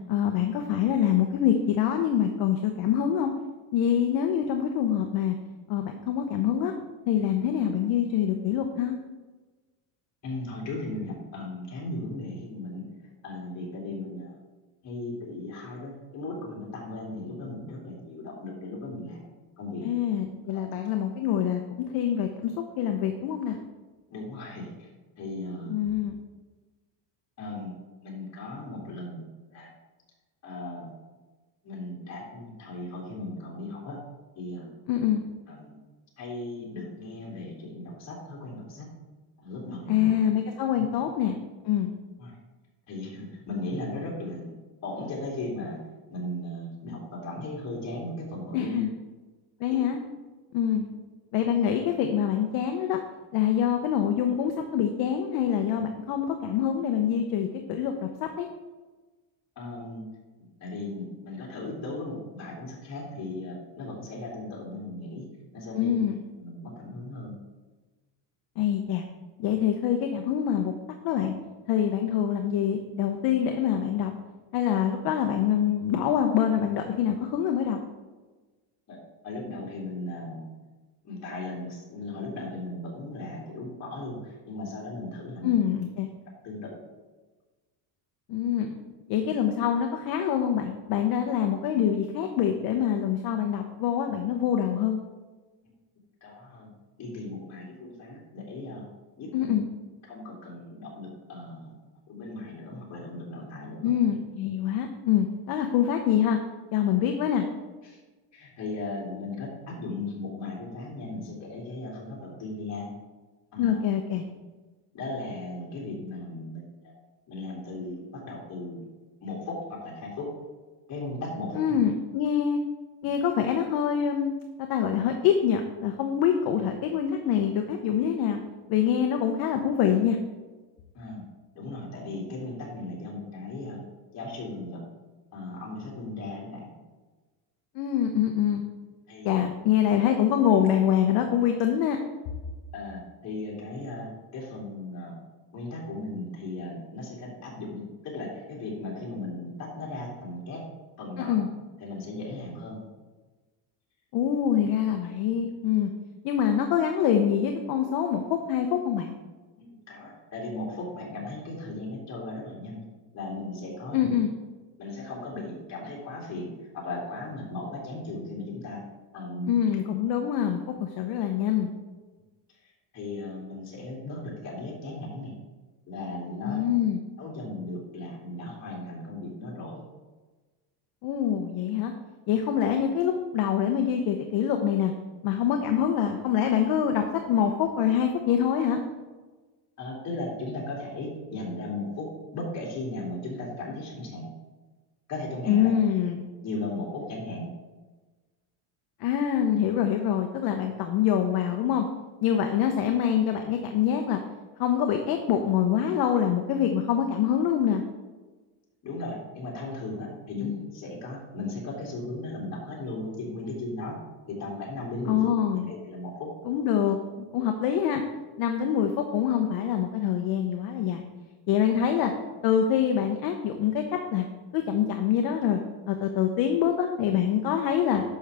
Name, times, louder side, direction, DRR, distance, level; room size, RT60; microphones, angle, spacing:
voice 1, 0.1-3.3 3.7-5.4 5.7-6.7 7.1-9.0 19.8-21.6 21.9-22.5 22.8-23.6 25.7-26.2 34.9-35.2 39.9-41.4 41.6-41.9 48.5-48.9 49.6-50.0 50.5-50.9 51.3-53.0 53.3-58.5 65.7-66.2 68.6-69.0 69.4-70.7 71.0-71.3 71.7-74.1 74.5-77.8 85.4-86.1 88.3-88.7 89.1-95.0 99.3-99.7 103.8-106.4 106.7-107.5 113.6-114.2 121.6-122.6 123.0-128.4 128.7-130.2 137.7-138.6 139.2-142.0 151.2-151.5 154.1-155.9 156.2-159.1 163.9-164.3 169.5-171.7 176.4-177.0 181.0-181.9 182.3-184.9 185.2-188.8 195.5-196.2 199.0-201.8 202.2-204.2 204.6-207.8 210.4-210.7 215.1-215.7 216.5-218.0 218.4-221.0 221.5-222.1 222.4-224.3 224.5-225.6 225.9-228.0, left 9 dB, 55° left, 4 dB, 0.8 m, -25 dB
voice 2, 10.2-12.8 13.2-14.4 14.8-19.2 19.6-19.9 20.5-20.8 24.1-24.9 25.2-25.7 27.4-27.8 28.0-29.2 29.5-29.7 30.4-30.9 31.6-34.0 34.3-34.7 35.5-35.8 36.2-38.9 39.4-40.1 40.8-41.0 42.2-42.3 42.9-44.5 44.8-45.8 46.1-48.8 59.6-60.1 60.6-65.3 65.5-66.0 66.4-67.3 78.9-79.0 79.2-80.4 81.0-85.5 86.4-86.8 96.2-96.7 97.0-98.8 99.2-99.5 100.1-101.7 102.1-103.9 107.8-108.0 108.3-112.9 113.5-113.8 114.9-116.9 117.3-118.8 119.2-120.3 120.9-121.8 130.9-131.2 131.5-133.8 134.1-134.8 135.3-136.7 139.1-139.5 142.7-145.1 145.5-150.6 151.0-151.4 151.8-152.8 159.6-162.8 163.1-164.2 164.8-168.8 169.1-169.5 172.9-175.3 175.9-176.7 177.2-179.8 189.8-194.3 195.1-195.7 196.4-197.5 208.8-214.0 214.3-215.3 215.7-216.3, left 2 dB, 35° left, -3 dB, 2.8 m, -37 dB
10.5 x 6.6 x 3.4 m, 1.3 s
cardioid pair, 165°, 46 cm